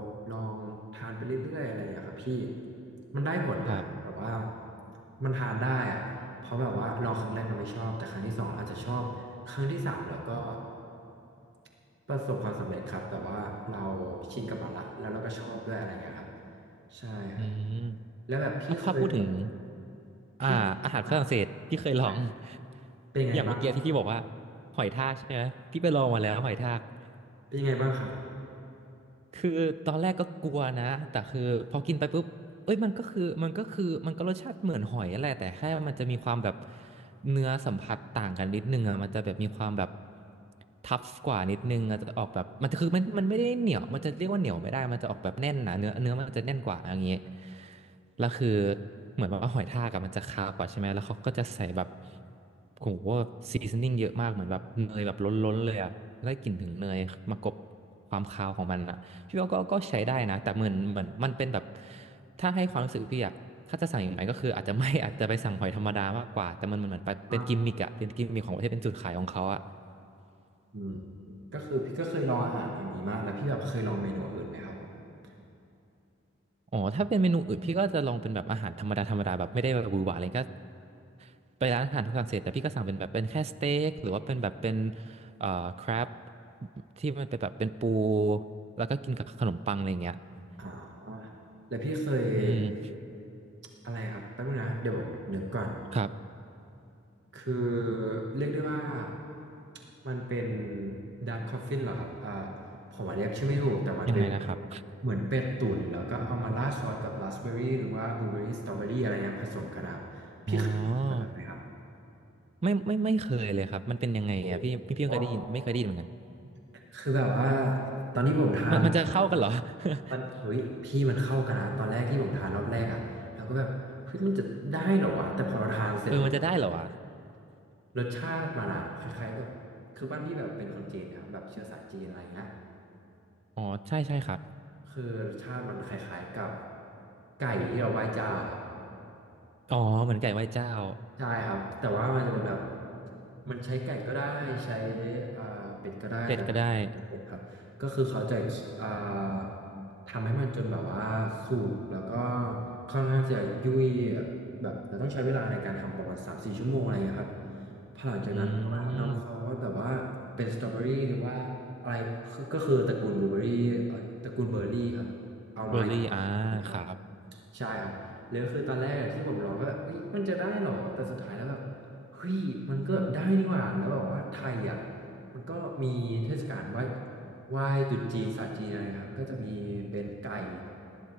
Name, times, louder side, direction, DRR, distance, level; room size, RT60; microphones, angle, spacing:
voice 1, 0.0-2.5 3.1-4.5 5.2-10.6 12.1-16.3 16.9-17.5 18.3-19.1 20.5-20.6 21.0-21.2 22.0-22.2 23.1-23.7 27.5-28.1 67.3-67.4 70.7-71.0 71.5-74.9 90.6-91.3 91.7-92.5 93.8-95.7 97.3-99.1 100.0-101.0 101.2-102.5 102.9-104.2 105.0-110.7 111.1-111.7 114.4-114.6 115.1-115.3 116.7-117.8 118.1-118.9 120.1-123.7 124.1-126.2 127.9-129.5 130.0-132.5 134.9-136.6 137.4-138.6 141.2-142.6 143.5-146.5 147.1-149.5 150.1-152.6 152.9-154.3 154.6-157.3 157.9-160.1 160.4-161.5 161.8-165.1 165.6-165.9 166.5-166.8 167.3-168.0 168.3-171.6 172.1-174.8 175.3-176.9 177.5-180.7, right 1 dB, 55° right, 1 dB, 1.0 m, -32 dB
voice 2, 17.4-18.0 18.8-19.5 20.4-22.6 23.3-24.3 24.7-26.8 29.3-32.3 32.7-39.9 40.8-47.8 48.2-48.8 49.2-51.9 52.8-55.9 56.2-57.5 58.1-62.1 62.4-63.3 63.7-69.6 76.7-80.5 81.2-81.3 81.6-86.1 87.0-88.4 88.8-90.2 92.4-92.7 95.9-96.1 104.1-104.8 110.5-111.4 112.6-116.1 118.7-120.1 126.1-126.9 133.6-134.4 139.7-141.0 146.3-146.9 158.3-159.2 165.7-167.0, right 4 dB, 30° right, 15 dB, 0.3 m, -30 dB
19.5 x 18.5 x 3.1 m, 2.7 s
head